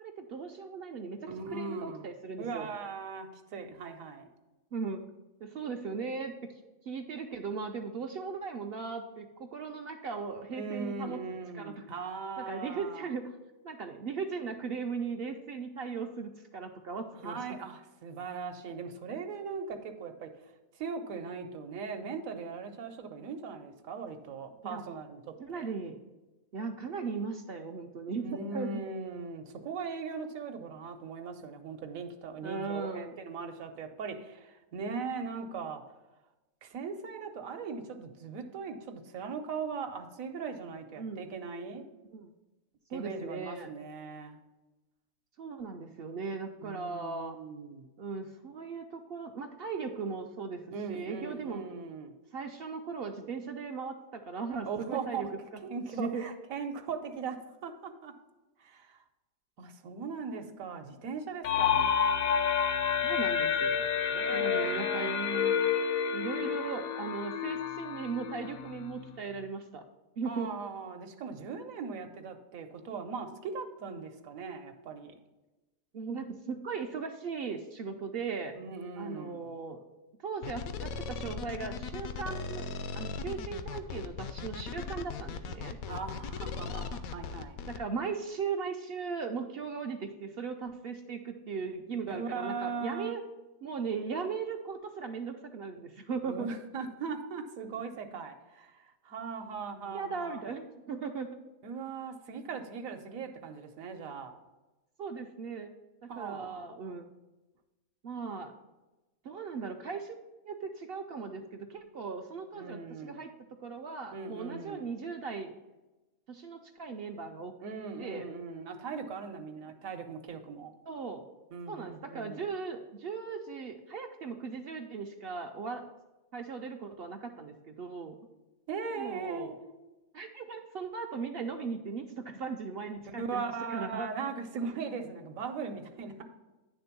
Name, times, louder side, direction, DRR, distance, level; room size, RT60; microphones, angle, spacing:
voice 1, 0.0-2.7 4.7-5.0 5.4-6.3 6.8-11.2 11.5-11.8 12.4-13.4 13.6-17.6 24.6-24.8 25.4-26.0 26.5-28.8 32.4-33.1 41.0-41.3 42.1-42.3 42.9-43.7 45.4-47.4 48.0-50.6 50.9-51.6 52.3-55.3 56.0-56.2 63.0-63.9 64.3-65.6 66.1-69.8 70.2-70.5 75.9-78.6 79.0-79.8 80.2-82.6 82.9-85.8 87.7-93.2 93.6-96.5 99.9-101.4 105.0-105.7 106.0-107.1 108.0-108.5 109.2-110.2 110.4-115.5 116.3-117.5 118.0-118.2 120.9-121.2 121.7-125.8 126.3-128.2 128.9-129.5 130.1-133.4 133.7-134.1, right 5 dB, 60° right, 4 dB, 0.6 m, -38 dB
voice 2, 1.3-2.1 2.4-4.3 10.5-13.1 17.2-20.3 20.8-25.2 25.5-25.7 28.2-35.8 36.6-41.9 42.9-44.4 46.6-47.9 50.7-52.1 54.7-55.3 55.6-58.1 58.6-59.0 59.6-61.9 64.1-65.1 70.2-75.1 78.5-79.5 85.9-87.6 92.1-93.1 96.2-100.4 101.6-104.4 106.1-106.7 112.5-113.2 114.1-114.9 117.6-120.7 121.5-122.5 128.7-129.5 133.2-136.2, right 5 dB, 75° right, 5 dB, 1.2 m, -39 dB
sound 1, 61.4-69.1, left 7 dB, 65° left, 0.6 m, -29 dB
sound 2, 80.4-87.8, left 5 dB, 85° left, 1.1 m, -38 dB
10.0 x 3.4 x 5.9 m, 1.1 s
omnidirectional pair, 1.4 m